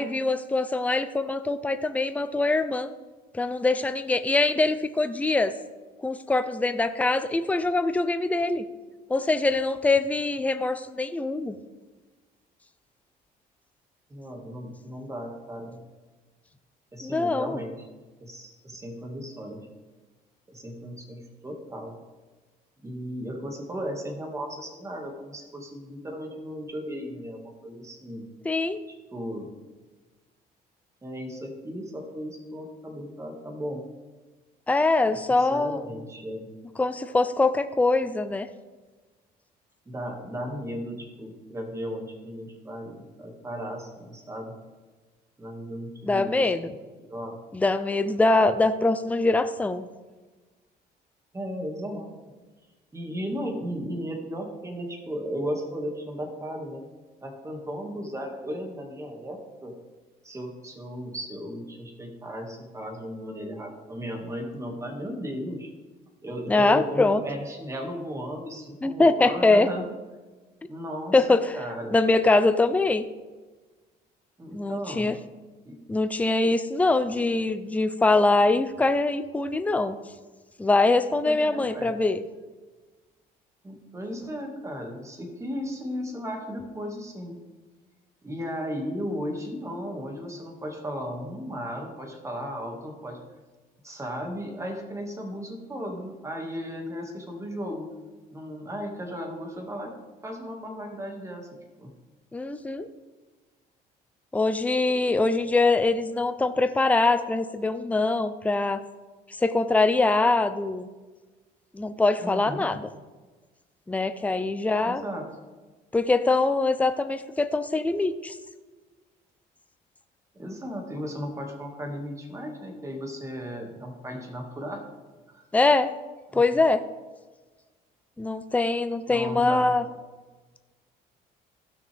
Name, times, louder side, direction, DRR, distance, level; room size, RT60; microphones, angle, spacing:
voice 1, 0.0-2.9 3.3-5.5 6.0-8.6 9.1-11.6 17.0-17.6 28.4-28.8 34.7-35.8 36.8-38.5 46.0-46.7 47.5-49.9 66.5-67.2 68.8-69.7 71.1-71.6 71.9-73.0 74.5-75.1 75.9-80.0 80.6-82.2 102.3-102.9 104.3-108.8 109.4-110.9 111.7-112.8 113.9-115.0 115.9-118.4 125.5-125.9 126.3-126.8 128.2-129.8, left 3 dB, 10° left, 10 dB, 0.5 m, -23 dB
voice 2, 14.1-15.8 16.9-17.9 18.2-19.7 20.5-22.0 22.8-28.3 29.1-29.5 31.0-33.9 35.1-36.5 39.9-44.6 45.4-46.5 47.1-47.4 51.3-52.1 52.9-56.8 57.2-59.8 60.2-65.7 66.2-69.8 70.7-71.9 74.4-75.1 75.6-75.8 81.2-81.9 83.6-87.4 88.2-93.2 93.8-97.9 98.3-99.9 100.2-101.5 101.8-101.9 112.2-112.7 114.9-115.4 120.3-124.8 125.3-125.5 126.3-126.6 129.1-129.7, equal, 15° right, 2 dB, 2.0 m, -35 dB
15.5 x 6.4 x 3.5 m, 1.3 s
cardioid pair, 110°, 17 cm